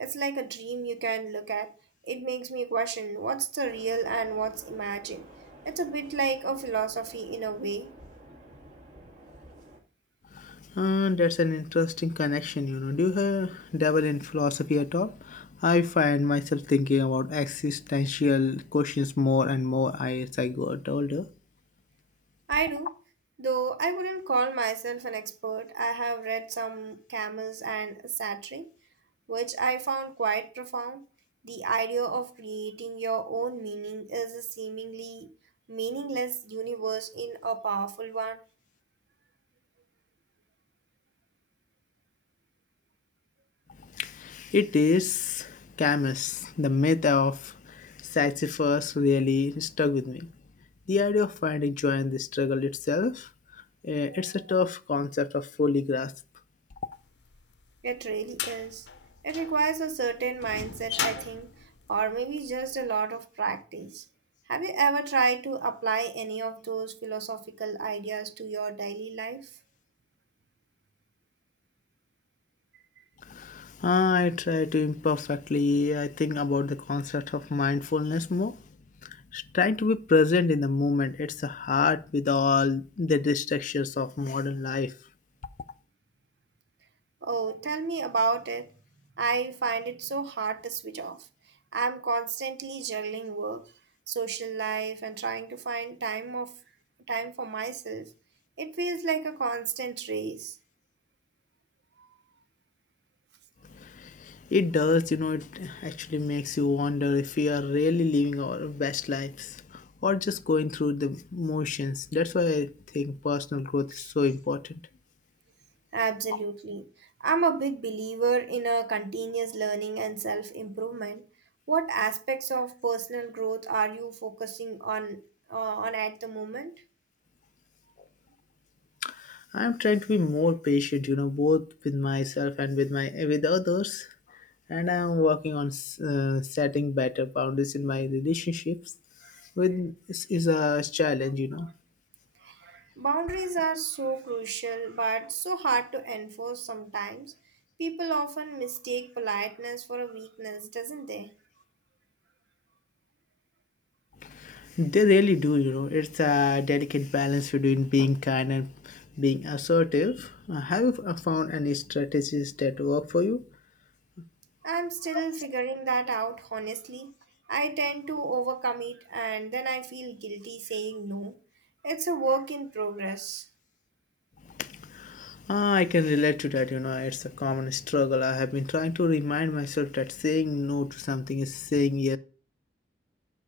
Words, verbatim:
It's like a dream you can look at. It makes me question what's the real and what's imagined. It's a bit like a philosophy in a way. Uh, that's an interesting connection, you know. Do you have dabble in philosophy at all? I find myself thinking about existential questions more and more as I got older. I do, though I wouldn't call myself an expert. I have read some Camus and Sartre, which I found quite profound. The idea of creating your own meaning is a seemingly meaningless universe in a powerful one. It is Camus, the myth of Sisyphus, really stuck with me. The idea of finding joy in the struggle itself, eh, it's a tough concept of fully grasp. It really is. It requires a certain mindset, I think, or maybe just a lot of practice. Have you ever tried to apply any of those philosophical ideas to your daily life? I try to imperfectly I think about the concept of mindfulness more. Trying to be present in the moment, it's hard with all the distractions of modern life. Oh, tell me about it. I find it so hard to switch off. I'm constantly juggling work, social life, and trying to find time of time for myself. It feels like a constant race. It does, you know, it actually makes you wonder if we are really living our best lives or just going through the motions. That's why I think personal growth is so important. Absolutely. I'm a big believer in a continuous learning and self improvement. What aspects of personal growth are you focusing on uh, on at the moment? I'm trying to be more patient, you know, both with myself and with my with others. And I'm working on uh, setting better boundaries in my relationships. With is is a challenge, you know. Boundaries are so crucial but so hard to enforce sometimes. People often mistake politeness for a weakness, doesn't they? They really do, you know. It's a delicate balance between being kind and being assertive. Uh, have you f- found any strategies that work for you? I'm still figuring that out, honestly. I tend to overcommit and then I feel guilty saying no. It's a work in progress. Ah, I can relate to that, you know. It's a common struggle. I have been trying to remind myself that saying no to something is saying yes.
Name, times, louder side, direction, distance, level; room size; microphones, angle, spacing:
voice 1, 0.0-1.7 2.0-5.3 5.6-7.9 22.5-22.9 23.4-28.7 29.3-31.0 31.4-35.3 35.7-38.4 54.1-54.4 57.8-58.9 59.2-61.5 61.9-64.0 64.5-69.5 87.2-88.7 89.2-91.2 91.7-93.6 94.1-96.5 97.1-98.1 98.6-100.6 102.0-102.1 115.9-116.9 117.2-121.2 121.7-125.2 125.5-126.7 142.4-147.3 147.8-151.3 164.6-167.1 167.5-171.4 171.8-173.4, right 5 dB, 75° right, 0.8 m, -30 dB
sound 1, 3.6-9.8, right 1 dB, 45° right, 2.4 m, -51 dB
voice 2, 10.3-21.3 44.0-50.3 50.9-53.3 53.8-56.1 73.3-78.5 79.0-84.9 103.8-114.8 129.0-134.1 134.7-138.8 139.6-141.7 154.2-163.4 174.6-182.2, left 4 dB, 45° left, 0.4 m, -26 dB
sound 2, 57.3-62.7, left 8 dB, 85° left, 0.7 m, -37 dB
10.5 x 5.2 x 5.1 m
head